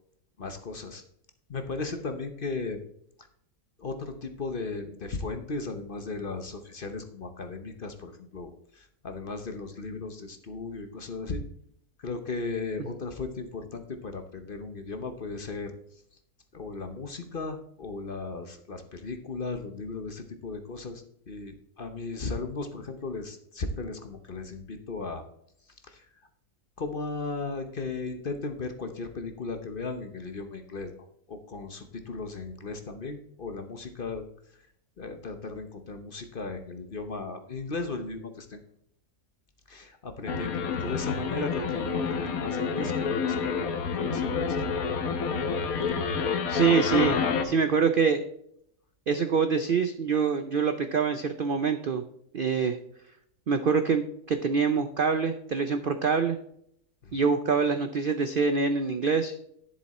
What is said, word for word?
más cosas. Me parece también que otro tipo de, de fuentes, además de las oficiales como académicas, por ejemplo, además de los libros de estudio y cosas así, creo que otra fuente importante para aprender un idioma puede ser o la música o las, las películas, los libros, de este tipo de cosas. Y a mis alumnos, por ejemplo, les, siempre les como que les invito a como a que intenten ver cualquier película que vean en el idioma inglés, ¿no? O con subtítulos en inglés también, o la música, eh, tratar de encontrar música en el idioma inglés o el idioma que estén aprendiendo. De esa manera creo que yo más Sí, sí, sí, me acuerdo que eso que vos decís, yo, yo lo aplicaba en cierto momento. Eh, me acuerdo que, que teníamos cable, televisión por cable, y yo buscaba las noticias de C N N en inglés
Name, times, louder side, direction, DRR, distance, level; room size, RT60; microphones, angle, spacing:
voice 1, 0.4-1.0 1.5-2.8 3.8-11.4 12.0-15.7 16.5-25.2 25.8-26.1 26.8-30.9 31.3-34.2 35.0-38.6 39.7-43.7 44.0-44.6 57.0-57.2, left 3 dB, 40° left, 7 dB, 0.9 m, -36 dB
sound 1, 40.3-47.4, left 5 dB, 65° left, 1.4 m, -28 dB
voice 2, 46.5-48.2 49.1-52.0 52.3-52.8 53.5-56.4 57.1-59.3, right 5 dB, 65° right, 9 dB, 0.5 m, -25 dB
10.5 x 7.3 x 4.2 m, 0.70 s
omnidirectional pair, 1.7 m